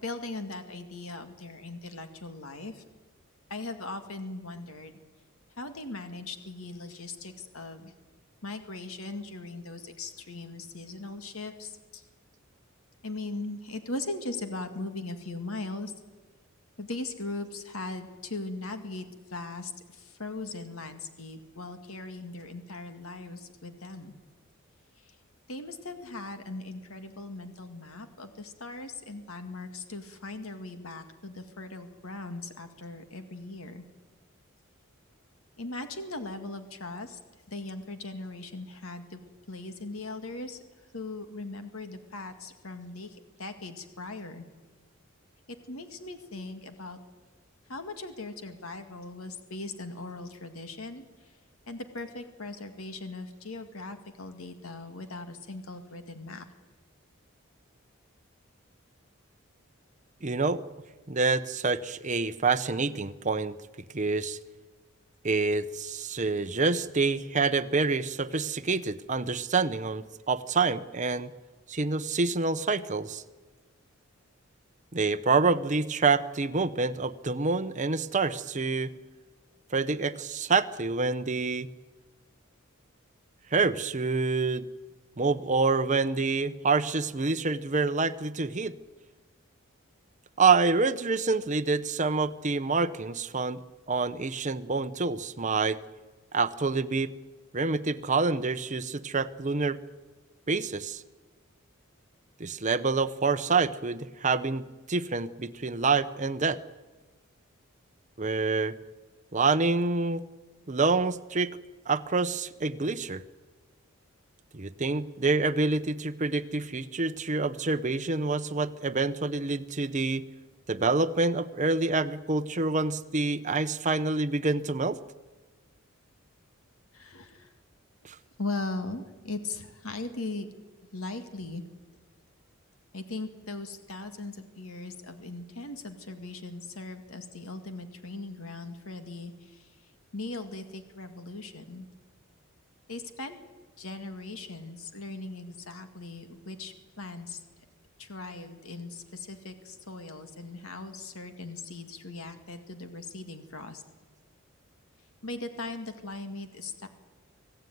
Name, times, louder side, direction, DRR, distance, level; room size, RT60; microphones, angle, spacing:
voice 1, 0.0-2.8 3.5-5.0 5.6-7.9 8.4-12.0 13.0-15.9 16.8-24.1 25.0-25.2 25.5-33.8 35.6-37.2 37.5-39.2 39.5-40.6 40.9-44.4 45.5-47.0 47.7-51.4 51.7-56.5 126.9-127.5 128.4-130.5 130.9-131.6 132.9-139.8 140.1-141.9 142.9-143.4 143.8-147.4 148.0-153.8 155.2-156.9, left 2 dB, 80° left, 8 dB, 2.2 m, -39 dB
voice 2, 60.2-60.6 61.1-63.6 63.9-64.4 65.2-71.3 71.7-73.2 74.9-78.9 79.7-81.7 83.5-84.7 85.2-88.7 90.4-93.6 93.9-95.8 96.3-97.1 97.5-99.8 100.5-101.0 102.4-106.6 108.2-108.7 109.3-110.2 110.7-111.6 111.9-113.2 114.5-120.2 120.7-125.0 128.0-128.2, right 4 dB, 35° right, 11 dB, 0.8 m, -27 dB
25.5 x 16.0 x 9.4 m, 1.3 s
head